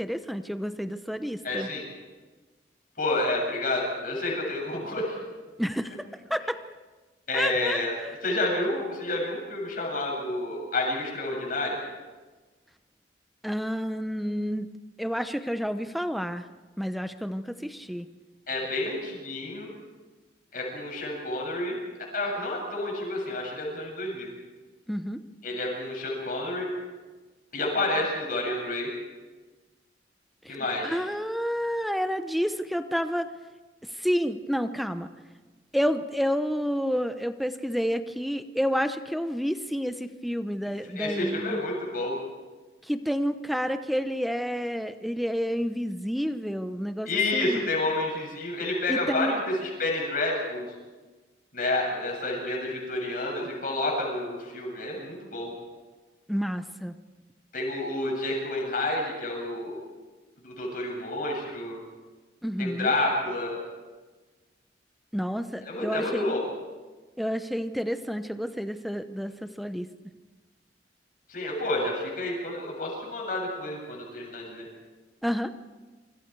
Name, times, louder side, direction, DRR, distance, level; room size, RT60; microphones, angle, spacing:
voice 1, 0.0-1.7 5.6-6.0 6.3-6.6 7.3-7.8 13.4-14.7 15.0-16.5 16.8-18.1 24.9-25.2 30.4-33.3 34.0-35.1 35.7-41.6 42.8-47.6 48.9-49.3 56.3-56.9 62.4-62.9 65.1-66.4 67.2-69.9 75.2-75.5, equal, ahead, 10 dB, 0.8 m, -29 dB
voice 2, 1.4-1.8 3.0-5.2 7.3-7.9 8.2-11.8 18.5-19.7 20.5-21.8 22.1-24.3 25.4-26.7 27.5-28.9 30.5-31.0 40.9-42.2 47.1-50.7 51.5-55.5 57.5-59.8 60.4-61.8 62.6-63.6 65.6-66.4 71.3-74.7, left 2 dB, 50° left, -1 dB, 7.7 m, -29 dB
27.0 x 24.5 x 4.8 m, 1.3 s
head